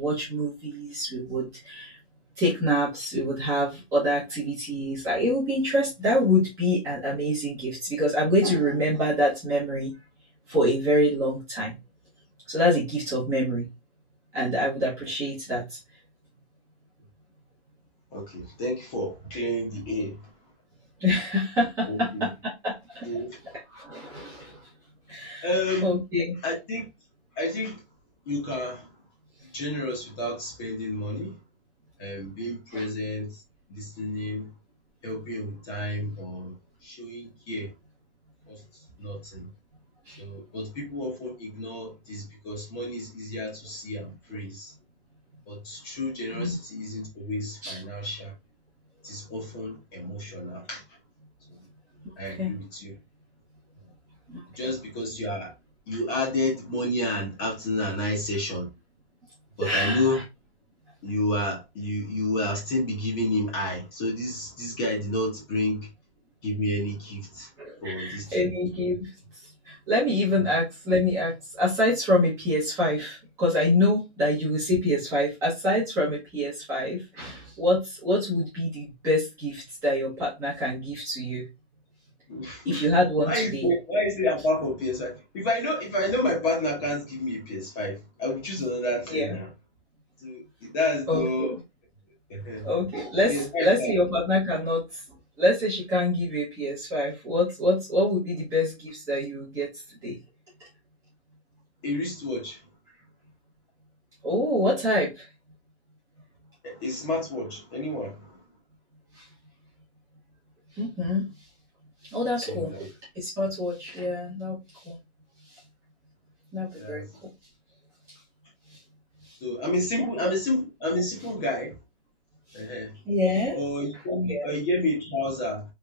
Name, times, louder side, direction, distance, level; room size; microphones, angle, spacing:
voice 1, 0.0-2.0 2.4-9.9 10.5-11.8 12.5-13.7 14.3-15.8 21.0-23.1 23.4-24.7 25.1-25.5 25.8-26.3 32.7-32.9 40.1-40.2 44.3-44.4 46.3-46.6 47.6-48.1 52.3-52.6 54.3-54.7 59.6-60.2 67.6-81.5 82.6-83.7 89.1-89.4 91.1-91.5 92.6-95.0 95.4-99.7 100.0-100.2 104.2-105.3 109.1-109.3 110.7-111.3 112.0-115.0 115.5-115.6 116.5-117.3 118.1-118.2 118.7-118.8 119.2-119.3 120.2-120.3 122.5-122.6 123.0-123.6 124.3-124.5, left 1 dB, 10° right, 0.9 m, -26 dB
voice 2, 18.1-20.2 21.8-22.2 23.0-23.4 25.4-25.9 26.4-26.9 27.4-27.8 28.3-28.9 29.5-31.4 32.0-33.3 33.8-34.5 35.0-36.5 36.8-37.7 38.5-38.6 39.0-39.5 40.2-44.7 45.5-48.3 49.0-50.8 52.2-52.9 54.6-55.5 55.9-58.7 59.6-60.2 61.0-65.9 66.4-67.5 67.8-68.5 82.3-82.9 83.2-89.5 90.2-91.6 92.3-92.7 93.3-93.9 101.8-102.6 106.6-108.3 112.5-112.9 116.8-117.0 119.4-121.7 122.5-122.9 123.5-125.6, left 1 dB, 20° left, 1.0 m, -30 dB
3.3 x 3.3 x 2.3 m
hypercardioid pair, 160°, 33 cm